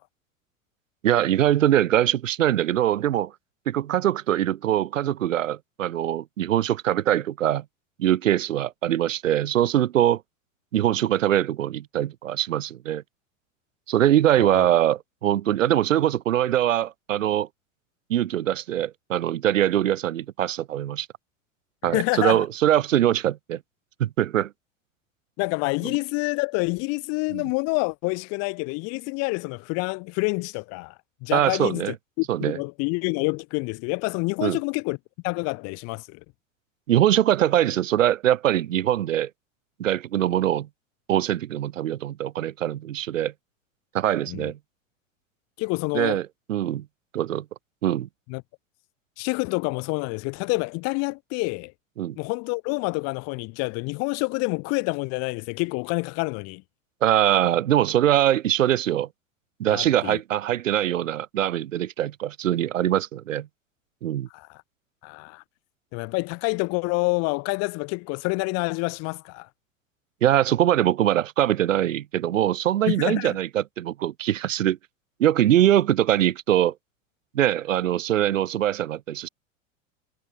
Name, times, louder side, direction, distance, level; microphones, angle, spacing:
voice 1, 1.0-3.3 3.7-7.6 8.0-10.2 10.7-13.0 13.9-17.5 18.1-21.1 21.8-23.6 24.0-24.5 27.3-27.4 31.3-31.9 32.3-32.6 34.4-34.6 36.9-39.3 39.8-40.7 41.1-43.3 43.9-44.6 45.9-46.2 46.5-46.9 47.1-47.4 47.8-48.1 52.0-52.2 57.0-59.1 59.6-63.5 64.0-64.3 70.2-74.8 75.2-76.7 77.3-79.3, right 12 dB, 75° right, 0.7 m, -22 dB
voice 2, 14.4-14.7 21.8-22.4 25.4-30.9 31.2-35.0 35.2-36.2 44.3-44.5 45.6-46.2 48.3-48.4 49.2-51.7 52.2-56.6 59.7-60.2 64.3-64.6 65.0-65.4 65.9-69.5 72.9-73.3, left 29 dB, 40° left, 0.8 m, -27 dB
figure-of-eight pair, 85°, 39 cm